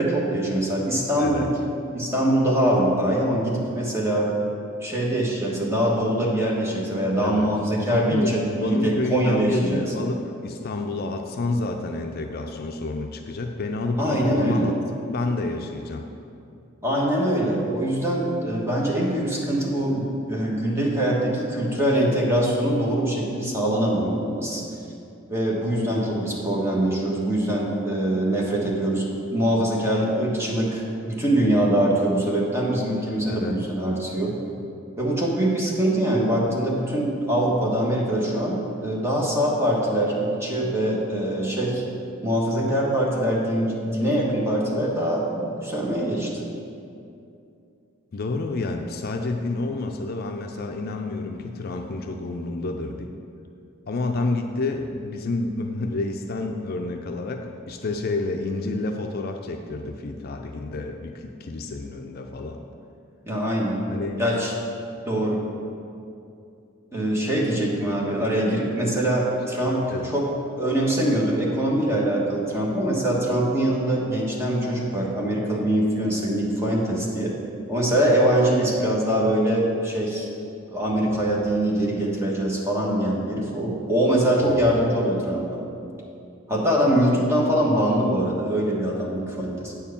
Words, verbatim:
çok geçiyor. Mesela İstanbul, Evet. İstanbul daha Avrupa'yı ama gidip mesela şeyde yaşayacaksa, daha doğuda bir yerde yaşayacaksa veya daha Evet. muhafazakar bir ilçede, ne bileyim Konya'da Bakırköy'den birini yaşayacaksa. alıp İstanbul'a atsan zaten entegrasyon sorunu çıkacak. Beni alıp Aynen Anadolu'ya öyle. at, ben de yaşayacağım. Aynen öyle. O yüzden e, bence en büyük sıkıntı bu e, gündelik hayattaki kültürel entegrasyonun doğru bir şekilde sağlanamaması. Ve bu yüzden çok biz problem yaşıyoruz. Bu yüzden e, nefret ediyoruz. Muhafazakarlık, ırkçılık bütün dünyada artıyor bu sebepten. Bizim ülkemizde de bu Evet. yüzden artıyor. Ve bu çok büyük bir sıkıntı yani. Baktığında bütün Avrupa'da, Amerika'da şu an e, daha sağ partiler, ırkçı ve e, şey muhafazakar partiler, din, dine yakın partiler daha yükselmeye geçti. Doğru, yani sadece din olmasa da ben mesela inanmıyorum ki Trump'ın çok umurundadır diye. Ama adam gitti bizim reisten örnek alarak işte şeyle İncil'le fotoğraf çektirdi fi tarihinde bir ki- kilisenin önünde falan. Ya aynen. Hani Ya ş- doğru. Ee, şey diyecektim abi araya girip mesela Trump tabii, çok önemsemiyordu ekonomiyle alakalı Trump ama mesela Trump'ın yanında gençten bir çocuk var. Amerikalı bir influencer Nick Fuentes diye. O mesela evangelist biraz daha böyle şey Amerika'ya dini geri getireceğiz falan diyen bir herif o. O mesela çok yardımcı oluyor Trump'a. Hatta adam YouTube'dan falan banlı bu arada. Öyle bir adam Nick Fuentes.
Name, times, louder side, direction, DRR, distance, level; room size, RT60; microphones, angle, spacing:
voice 1, 0.0-4.3 4.8-10.1 14.0-14.7 16.8-24.6 25.3-29.0 29.3-34.3 35.0-41.8 42.2-46.3 63.3-63.8 64.2-64.5 65.0-65.4 66.9-70.3 70.6-77.3 77.7-80.3 80.7-85.6 86.5-89.7, right 1 dB, 15° right, -4 dB, 1.4 m, -23 dB
voice 2, 1.2-1.5 7.2-7.5 7.9-14.7 15.0-16.1 33.3-33.6 48.1-53.1 53.9-62.6 63.9-64.2 64.9-65.1 69.6-70.1 84.4-84.7, left 2 dB, 45° left, 4 dB, 0.4 m, -29 dB
8.9 x 4.6 x 7.0 m, 2.6 s
head